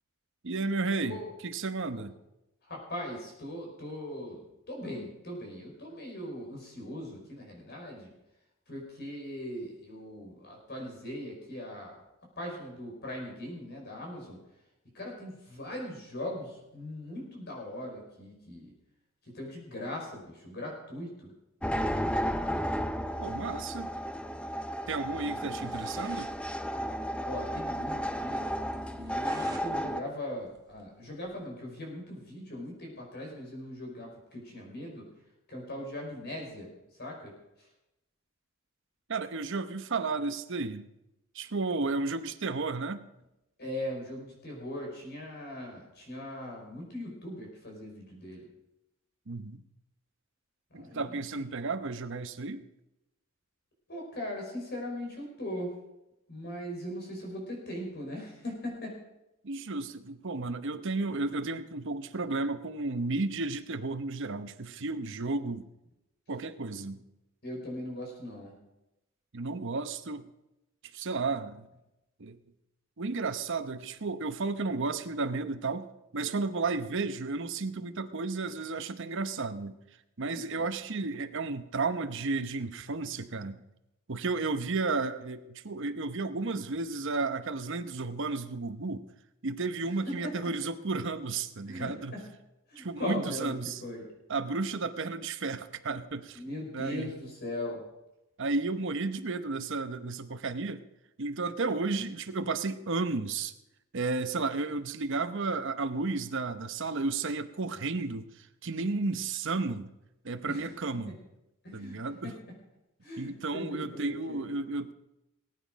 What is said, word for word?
E aí, meu rei, o que que você manda? Rapaz, tô, tô, tô bem, tô bem. Eu tô meio ansioso aqui, na realidade, porque eu atualizei aqui a, a página do Prime Game, né, da Amazon, e, cara, tem vários jogos muito da hora aqui que que estão de graça, bicho, gratuito. Pô, massa. Tem algum aí que tá te interessando? Ó, tem um que eu lembro que eu jogava, ah, jogava não, que eu via muito vídeo há muito tempo atrás, mas eu não jogava porque eu tinha medo, que é o tal de Amnésia, saca? Cara, eu já ouvi falar desse daí. Tipo, é um jogo de terror, né? É um jogo de terror. Tinha, tinha muito youtuber que fazia vídeo dele. Uhum. Tá pensando em pegar? Vai jogar isso aí? Pô, cara, sinceramente eu tô. Mas eu não sei se eu vou ter tempo, né? Justo. Pô, mano, eu tenho, eu, eu tenho um pouco de problema com mídia de terror no geral. Tipo, filme, jogo, qualquer coisa. Eu também não gosto, não. Eu não gosto. Tipo, sei lá. O engraçado é que, tipo, eu falo que eu não gosto, que me dá medo e tal, mas quando eu vou lá e vejo, eu não sinto muita coisa e às vezes eu acho até engraçado. Mas eu acho que é é um trauma de, de infância, cara. Porque eu, eu via, eh, tipo, eu eu vi algumas vezes a- aquelas lendas urbanas do Gugu e teve uma que me aterrorizou por anos, tá ligado? Tipo, Qual muitos delas que anos. foi? A Bruxa da Perna de Ferro, cara. Meu Deus do céu. Aí eu morria de medo dessa, dessa porcaria. Então, até hoje, tipo, eu passei anos. É, sei lá, eu, eu desligava a, a luz da, da sala, eu saía correndo, que nem um insano, é, para minha cama, tá ligado? Então, eu Entendo por tenho. quê. Eu, eu-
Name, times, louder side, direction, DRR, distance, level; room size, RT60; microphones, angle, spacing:
voice 1, 0.4-2.1 23.2-23.9 24.9-26.3 39.1-40.9 41.3-43.1 49.3-49.6 50.7-52.6 59.4-65.7 66.3-67.0 69.3-70.3 70.9-71.7 72.2-72.4 73.0-75.9 76.1-79.8 80.2-83.6 84.1-89.0 89.4-92.1 92.8-93.8 94.3-96.4 96.7-97.1 98.4-100.8 101.2-103.5 103.9-109.9 110.2-111.2 111.7-112.3 113.2-114.9, right 3 dB, 60° right, 10 dB, 0.9 m, -33 dB
voice 2, 1.0-1.3 2.0-2.1 2.6-8.1 8.7-12.0 12.4-14.4 14.9-18.7 19.2-21.3 27.2-28.5 29.0-35.1 35.5-36.7 37.0-37.7 43.6-48.5 50.7-51.5 53.9-55.8 56.3-59.0 67.4-68.5 80.3-80.7 90.1-90.4 91.7-92.2 92.7-93.5 93.8-94.1 96.3-97.8 110.5-110.7 111.1-111.2 111.6-112.3 113.0-114.4, left 1 dB, 50° left, 0 dB, 5.2 m, -40 dB
sound 1, 21.6-30.0, equal, 5° left, 0.5 m, -33 dB
Sword drawn and holstered again, 25.5-26.3 26.7-26.8 27.0-27.1 27.5-27.6 28.0-28.1 28.7-29.7 30.1-31.4, right 3 dB, 20° right, 1.5 m, -52 dB
20.0 x 9.3 x 5.2 m, 0.92 s
head